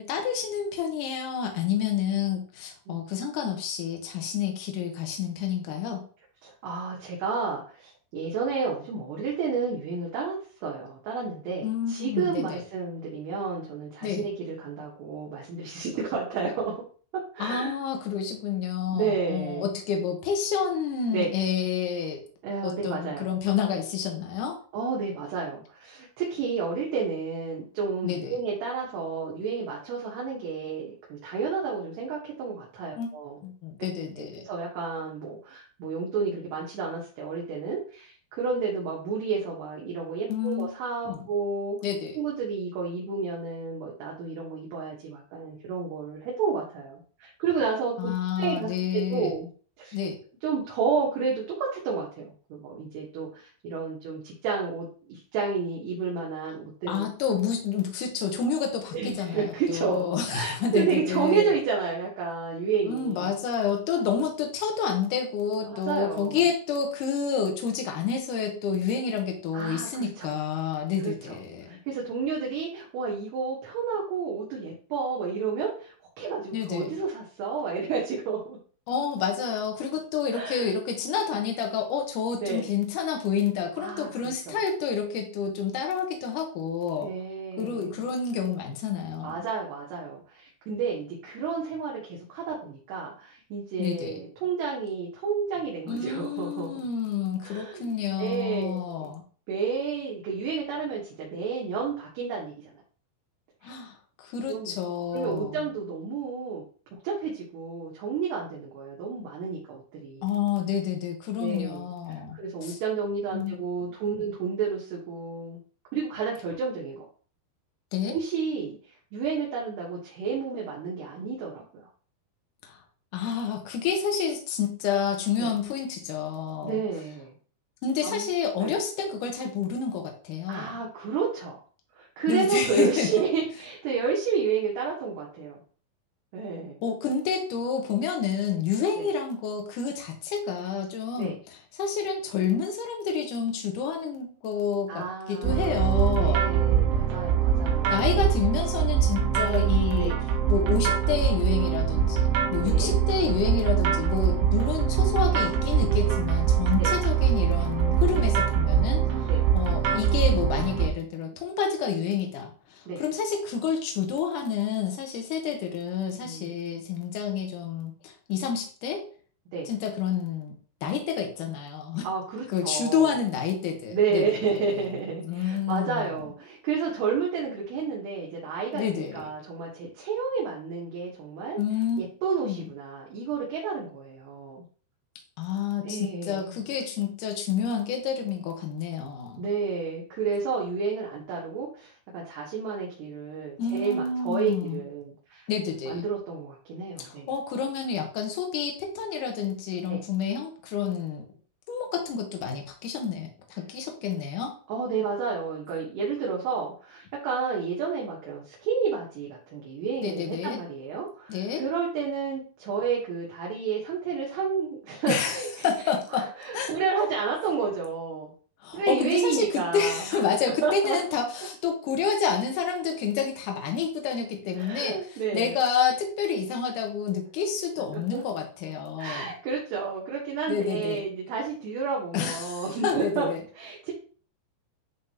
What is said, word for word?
따르시는 편이에요? 아니면은 어 그 상관없이 자신의 길을 가시는 편인가요? 아 제가 예전에 어 좀 어릴 때는 유행을 따랐어요. 따랐는데 음 지금 네네. 말씀드리면 저는 자신의 네. 길을 간다고 말씀드릴 수 있을 것 같아요. 아 그러시군요. 어 네. 어떻게 뭐 네. 패션에 예 네 어떤 맞아요. 그런 변화가 있으셨나요? 어 네 맞아요. 특히 어릴 때는 좀 네네. 유행에 따라서 유행에 맞춰서 하는 게 그 당연하다고 좀 생각했던 것 같아요. 음 네네네. 그래서 약간 뭐 뭐 용돈이 그렇게 많지도 않았을 때 어릴 때는. 그런데도 막 무리해서 막 이런 거 예쁜 거 음 사고 네네. 친구들이 이거 입으면은 뭐 '나도 이런 거 입어야지.' 막 약간 그런 걸 했던 것 같아요. 그리고 나서 또 직장에 아 갔을 네. 때도 네. 좀 더 그래도 똑같았던 것 같아요. 그 뭐 인제 또 이런 좀 직장 옷 직장인이 입을 만한 옷들을 아 또 무 그쵸. 종류가 또 네 바뀌잖아요 또. 그쵸. 그 되게 정해져 네네네. 있잖아요 약간 음 유행이. 맞아요. 또 너무 또 튀어도 안 되고 또 맞아요. 거기에 또 그 조직 안에서의 또 유행이란 게 또 아 그렇죠. 있으니까. 그렇죠. 네네네. 그래서 동료들이 "와 이거 편하고 옷도 예뻐." 막 이러면 혹해 가지고 "그거 네네. 어디서 샀어?" 막 이래 가지고. 어 맞아요. 그리고 또 이렇게, 이렇게 지나다니다가 '어 저 좀 네. 괜찮아 보인다.' 그럼 또 아 그런 그렇죠. 스타일도 이렇게 또 좀 따라하기도 하고 그러 네. 그런 경우 많잖아요. 맞아요, 맞아요. 근데 인제 그런 생활을 계속하다 보니까 네네. 인제 통장이 통장이 된 거죠. 음 예. 그렇군요. 매일 그 유행에 따르면 진짜 매년 바뀐다는 얘기잖아요. 그러면 그러면 그렇죠. 옷장도 너무 복잡해지고 정리가 안 되는 거예요 너무 많으니까 옷들이. 아 네네네. 네. 그럼요. 그래서 옷장 정리도 안 음. 되고 돈은 돈대로 쓰고 그리고 가장 결정적인 거. 네. 옷이 유행을 따른다고 제 몸에 맞는 게 아니더라고요. 아 그게 사실 진짜 네. 중요한 포인트죠. 네. 근데 안 사실 예. 어렸을 땐 그걸 잘 모르는 것 같아요. 아 그렇죠. 그래서 더 네네. 열심히 더 열심히 유행을 따랐던 것 같아요. 예. 어 근데 또 보면은 네. 유행이란 거 그 자체가 좀 네. 사실은 젊은 사람들이 좀 주도하는 것 같기도 아 해요. 네. 맞아요, 맞아요. 나이가 들면서는 진짜 이 네. 뭐 오십 대의 유행이라든지 뭐 네. 육십 대의 유행이라든지 뭐 물론 소소하게 있긴 있겠지만 네. 전체적인 이런 흐름에서 보면은 네. 어 이게 뭐 만약에 예를 들어 통바지가 유행이다. 네. 그럼 사실 그걸 주도하는 사실 세대들은 음. 사실 굉장히 좀 이삼십 대? 네. 진짜 그런 나이대가 있잖아요. 아 그걸 그렇죠. 주도하는 나이대들. 네네네. 네. 맞아요. 음. 그래서 젊을 때는 그렇게 했는데 이제 나이가 네네. 드니까 정말 제 체형에 맞는 게 정말 음. '예쁜 옷이구나.' 이거를 깨달은 거예요. 아 진짜 예. 그게 진짜 중요한 깨달음인 것 같네요. 네. 그래서 유행을 안 따르고 약간 자신만의 길을 제 마 저의 음. 길을 네네네. 만들었던 것 같긴 해요. 네. 어 그러면은 약간 소비 패턴이라든지 이런 네. 구매 형 그런 품목 같은 것도 많이 바뀌셨네 바뀌셨겠네요? 어 네 맞아요. 그러니까 예를 들어서 약간 예전에 막 그런 스키니 바지 같은 게 유행을 했단 네네네. 말이에요. 네. 그럴 때는 저의 그 다리의 상태를 상 고려를 하지 않았던 거죠. 왜 어 근데 사실 그때 유행이니까. 맞아요. 그때는 다 또 고려하지 않은 사람들 굉장히 다 많이 입고 다녔기 때문에 네. 내가 특별히 이상하다고 느낄 수도 없는 것 같아요. 그렇죠. 그렇긴 한데 네네네. 이제 다시 뒤돌아보면 네네네. 지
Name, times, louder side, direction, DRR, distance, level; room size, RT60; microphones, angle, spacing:
voice 1, 0.0-6.0 11.6-12.6 14.0-14.3 17.4-22.2 22.6-24.6 28.0-28.4 33.0-33.1 33.4-34.4 40.3-40.7 41.1-41.2 41.8-42.2 48.0-49.3 49.9-50.2 56.9-61.5 62.8-71.8 76.5-76.9 78.9-87.1 87.6-89.4 93.8-94.1 95.9-99.2 103.6-105.6 110.2-112.8 113.3-113.6 117.9-118.2 122.7-122.8 123.1-126.8 127.8-130.7 132.3-133.1 136.8-141.3 141.7-146.5 147.9-150.1 150.5-159.0 159.5-169.1 169.7-170.6 170.8-172.0 172.5-174.9 175.2-176.1 178.7-179.3 181.6-182.0 182.4-182.6 185.4-189.4 193.6-194.8 195.5-196.0 197.0-201.2 201.7-204.5 210.0-210.6 211.3-211.6 215.1-216.3 216.5-216.7 218.6-229.3 230.5-231.0 232.1-233.4, left 7 dB, 70° left, 2 dB, 2.0 m, -29 dB
voice 2, 6.4-16.8 17.3-17.7 18.9-19.7 21.1-21.3 22.4-23.3 24.7-33.4 34.2-41.8 42.1-49.5 49.8-50.0 50.4-57.1 58.9-63.3 65.6-66.4 69.5-70.3 71.0-71.4 71.7-78.6 80.3-80.7 82.4-82.7 83.8-84.6 87.0-88.0 89.2-96.9 97.4-97.9 98.2-99.1 99.5-102.7 103.6-103.7 104.5-104.7 105.1-106.6 107.0-110.3 111.4-111.9 112.3-115.6 115.9-117.0 118.1-118.8 119.1-121.6 125.4-125.5 126.6-127.3 128.0-128.3 128.6-128.7 130.5-131.6 132.0-135.6 136.3-136.8 138.9-139.1 141.2-141.4 144.9-148.0 150.0-150.2 152.6-152.9 156.8-156.9 159.3-159.4 162.9-163.0 166.2-166.5 169.5-169.7 172.0-173.2 173.9-181.6 182.0-184.6 185.8-186.6 189.4-195.5 195.8-197.3 199.9-200.0 204.7-218.3 218.7-220.2 220.4-221.0 224.6-225.6 228.1-228.2 229.0-233.3 233.6-233.9, right 5 dB, 70° right, -4 dB, 3.2 m, -31 dB
sound 1, 145.4-160.9, right 8 dB, 90° right, 3.7 m, -23 dB
10.5 x 3.7 x 2.9 m, 0.41 s
omnidirectional pair, 5.4 m